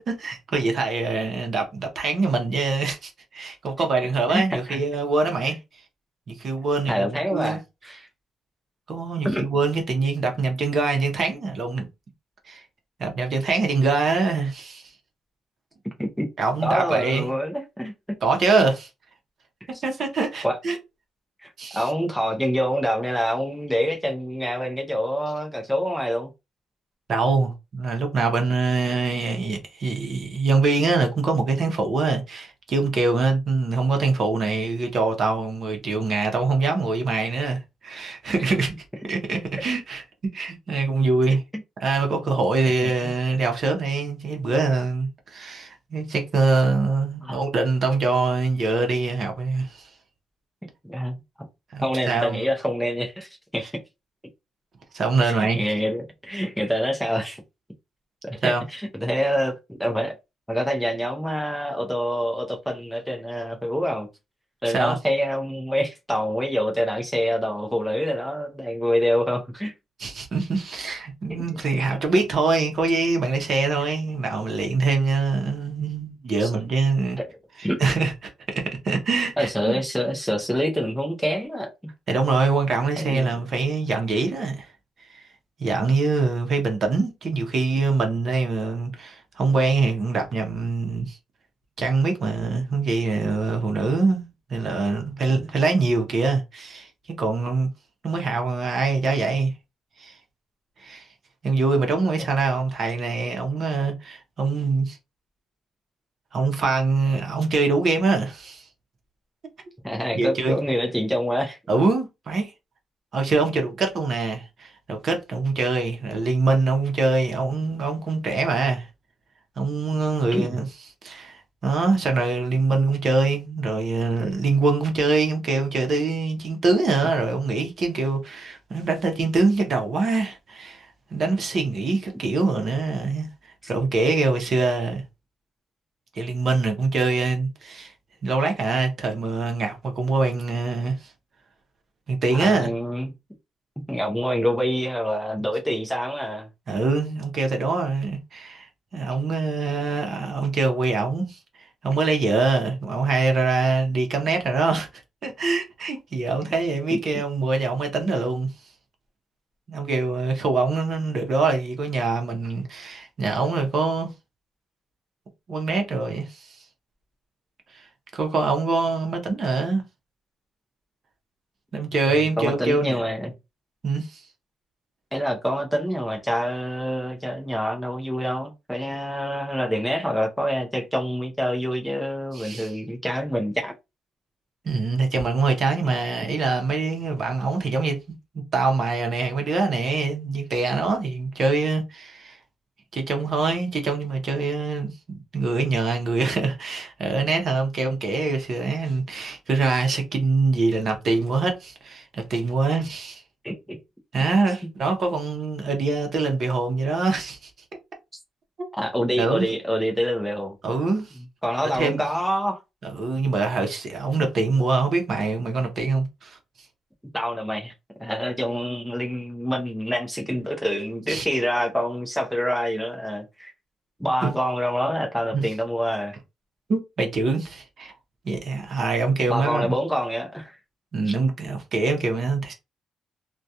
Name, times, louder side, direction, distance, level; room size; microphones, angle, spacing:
voice 1, 0.0-5.6 6.3-7.6 8.9-11.9 12.5-12.6 13.0-14.9 16.4-17.3 18.2-18.9 19.8-20.8 21.6-21.8 27.1-38.7 39.0-40.0 40.3-41.4 41.8-49.9 51.7-52.4 54.9-55.6 58.4-58.6 64.6-65.0 70.0-77.2 77.6-79.8 82.1-84.7 85.1-85.3 85.6-91.2 91.8-96.9 97.2-97.7 98.0-99.5 100.0-100.2 100.8-101.1 101.4-105.0 106.3-108.7 110.1-110.5 111.7-112.5 113.1-118.9 119.6-120.7 121.0-133.3 133.6-135.0 136.1-137.9 138.2-141.1 142.1-142.7 146.7-154.9 155.2-158.5 159.7-164.1 165.5-166.6 167.7-167.9 168.1-169.8 171.7-173.0 173.8-174.2 182.3-182.7 184.6-188.0 188.3-192.4 192.9-203.2 204.1-207.5 208.6-208.7 209.2-209.5 210.6-211.2 211.7-212.0 212.8-216.4 221.1-221.3 224.2-224.3 225.3-225.4 226.7-227.9 228.2-229.7 230.9-232.5, right 3 dB, 45° right, 0.7 m, -24 dB
voice 2, 4.3-4.8 6.9-8.0 9.2-9.5 16.0-16.3 16.6-18.2 20.4-20.6 21.4-26.3 47.2-47.4 50.8-51.5 51.8-53.7 55.2-57.4 58.2-60.1 60.5-64.1 64.6-69.7 71.7-72.0 76.4-76.5 77.2-77.3 77.6-77.8 79.4-81.7 83.0-83.3 109.8-111.6 120.3-120.6 142.3-143.1 143.8-146.5 172.4-173.3 175.1-183.7 185.8-186.0 203.4-203.8 208.7-210.5 211.4-212.6 217.1-217.7 218.0-223.5 224.0-226.1 229.3-230.5, equal, ahead, 0.5 m, -26 dB
2.3 x 2.2 x 2.7 m
cardioid pair, 140°, 0 cm